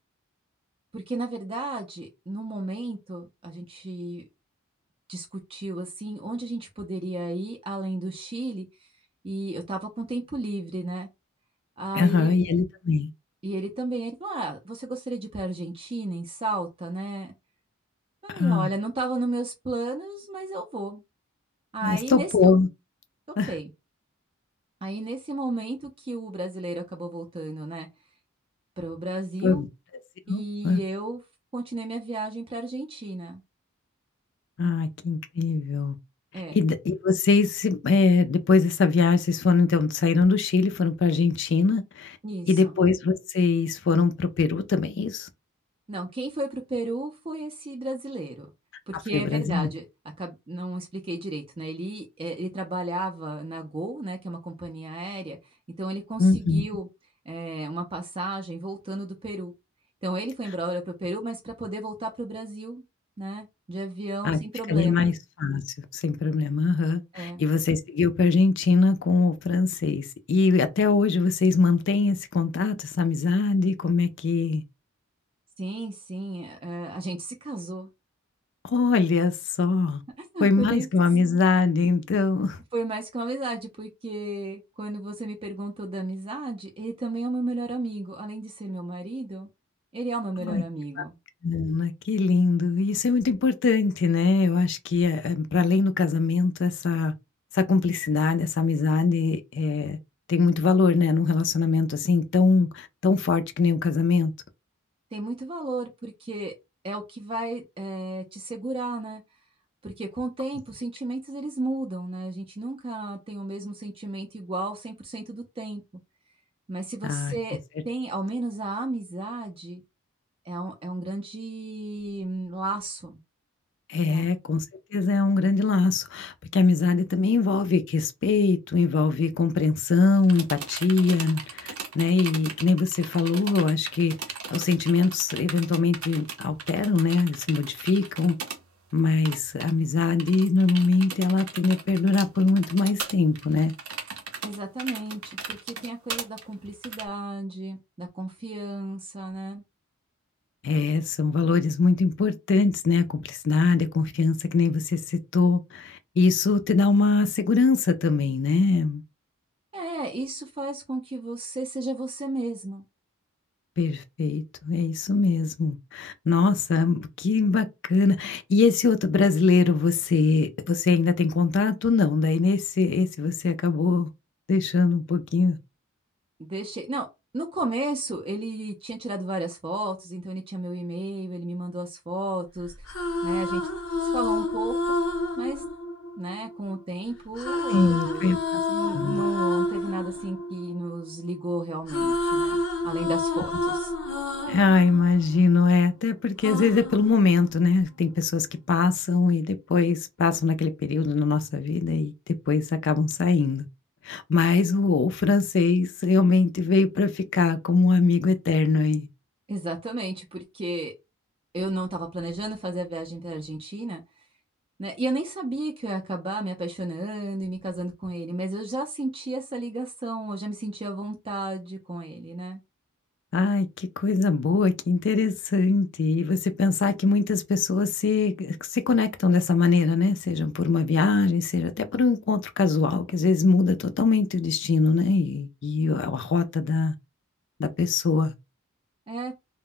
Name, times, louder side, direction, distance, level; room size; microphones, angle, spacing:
voice 1, 0.9-4.2 5.1-8.7 9.2-11.1 11.8-12.4 13.4-17.3 18.2-21.0 21.7-22.3 23.5-23.7 24.8-27.9 28.8-29.6 30.3-31.2 31.5-33.4 34.6-34.7 36.3-36.6 42.2-42.7 45.9-48.5 48.9-49.8 50.2-55.4 55.8-56.9 57.3-59.5 60.0-62.8 63.2-65.1 67.1-67.4 75.6-77.9 80.2-80.9 82.7-89.5 89.9-91.1 105.1-106.5 106.8-109.2 109.8-115.8 116.7-117.6 117.8-119.8 120.5-123.2 124.0-124.3 144.4-149.6 159.7-162.8 176.4-177.1 177.3-182.7 183.2-183.6 184.0-184.7 185.4-185.6 186.2-188.4 188.7-192.6 192.8-193.9 209.5-210.9 211.5-214.0 214.8-222.6 239.1-239.3, right 2 dB, 25° right, 0.4 m, -33 dB
voice 2, 11.9-13.1 18.3-18.7 21.8-22.7 23.4-23.5 29.4-29.7 30.3-30.8 34.6-36.0 36.5-42.2 42.5-45.3 49.1-49.7 56.2-56.6 64.2-64.4 64.7-65.6 65.9-74.6 78.6-79.3 79.6-80.0 80.4-82.6 90.4-90.6 91.0-91.1 91.4-97.1 97.5-100.0 100.3-104.3 117.0-117.4 123.9-124.6 124.9-134.1 134.5-138.3 138.9-143.7 150.6-159.0 163.8-174.1 174.5-175.6 187.7-188.6 188.9-189.2 194.5-203.6 204.0-209.1 223.3-236.9 237.6-238.3, left 4 dB, 55° left, 0.3 m, -22 dB
sound 1, 130.0-138.6 138.9-139.0 139.2-139.7 140.2-147.1, right 5 dB, 80° right, 0.6 m, -37 dB
sound 2, 182.7-186.8 187.4-191.4 191.7-195.9 196.4-197.9, left 2 dB, 85° left, 0.8 m, -29 dB
2.1 x 2.0 x 3.6 m
head